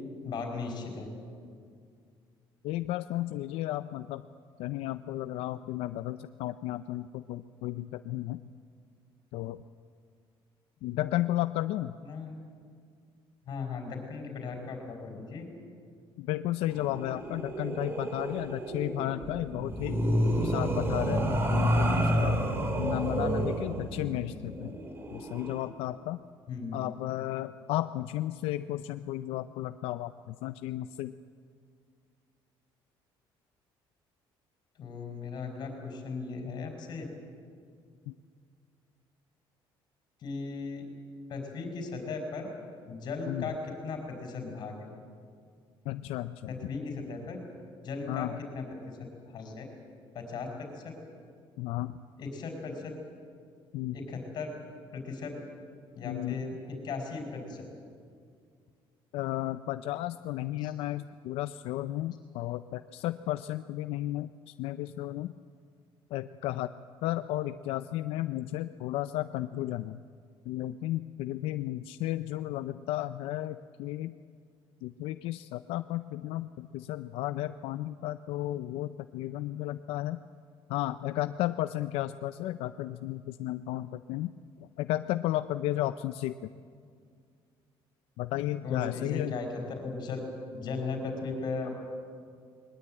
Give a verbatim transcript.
बाद में निश्चित है। एक बार सोच लीजिए आप, मतलब कहीं आपको लग रहा हो कि मैं बदल सकता हूँ अपने आप में, तो को, कोई दिक्कत नहीं है। तो ढक्कन को लॉक कर दूँ? हाँ हाँ हाँ, दक्कन के पठार का पता कर दीजिए। बिल्कुल सही जवाब है आपका, ढक्कन का ही पठार है, दक्षिणी भारत का एक बहुत ही विशाल पठार है और नर्मदा नदी के दक्षिण में स्थित है। ये सही जवाब था आपका। हम्म। अब अ, आप पूछिए मुझसे एक क्वेश्चन कोई जो आपको लगता हो आप पूछना चाहिए मुझसे। तो मेरा अगला क्वेश्चन ये है आपसे कि पृथ्वी की सतह पर जल का हम्म, कितना प्रतिशत भाग है? अच्छा अच्छा। पृथ्वी की सतह पर जल का हाँ कितना प्रतिशत भाग है? पचास प्रतिशत, हाँ। इकसठ प्रतिशत, हम्म, इकहत्तर प्रतिशत, या हम्म। फिर इक्यासी प्रतिशत? पचास तो नहीं है, मैं पूरा श्योर हूँ, और इकसठ परसेंट भी नहीं है, इसमें भी श्योर हूँ। इकहत्तर और इक्यासी में मुझे थोड़ा सा कंफ्यूजन है, लेकिन फिर भी मुझे जो लगता है कि पृथ्वी की सतह पर कितना प्रतिशत भाग है पानी का, तो वो तकरीबन मुझे लगता है हाँ इकहत्तर परसेंट के आसपास है। इकहत्तर जिसमें कुछ में काउंट करते हैं, इकहत्तर को लॉक कर दिया जाए ऑप्शन सी पे। बताइए तो क्या है, सही सही से है? क्या इकहत्तर प्रतिशत जल है पृथ्वी पर?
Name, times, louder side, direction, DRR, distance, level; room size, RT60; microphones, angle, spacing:
voice 1, 0.2-1.1 10.8-11.0 12.0-12.4 13.5-15.4 26.5-26.8 34.8-37.0 40.2-40.8 41.3-42.5 42.9-43.5 43.8-44.7 46.5-47.4 47.8-48.3 48.5-49.0 49.3-49.6 50.1-50.7 52.2-52.9 53.9-54.5 54.9-55.3 55.9-57.6 60.6-60.7 88.6-89.5 89.8-90.2 90.6-91.7, left 4 dB, 50° left, 4 dB, 5.1 m, -37 dB
voice 2, 2.6-4.2 4.6-8.4 9.3-9.6 10.8-12.0 16.2-20.0 20.4-22.4 22.8-24.8 25.1-26.2 26.7-31.1 38.1-38.2 43.3-43.5 45.9-46.5 48.1-48.4 51.6-51.9 53.7-54.0 56.0-56.4 59.1-65.3 66.1-66.7 67.0-70.0 70.5-74.2 74.8-80.2 80.7-84.3 84.6-86.4 88.2-89.4, left 14 dB, 90° left, 11 dB, 0.5 m, -33 dB
sound 1, 16.7-25.6, equal, 25° right, 2.3 m, -30 dB
21.0 x 19.5 x 8.9 m, 2.2 s
cardioid pair, 160°, 10 cm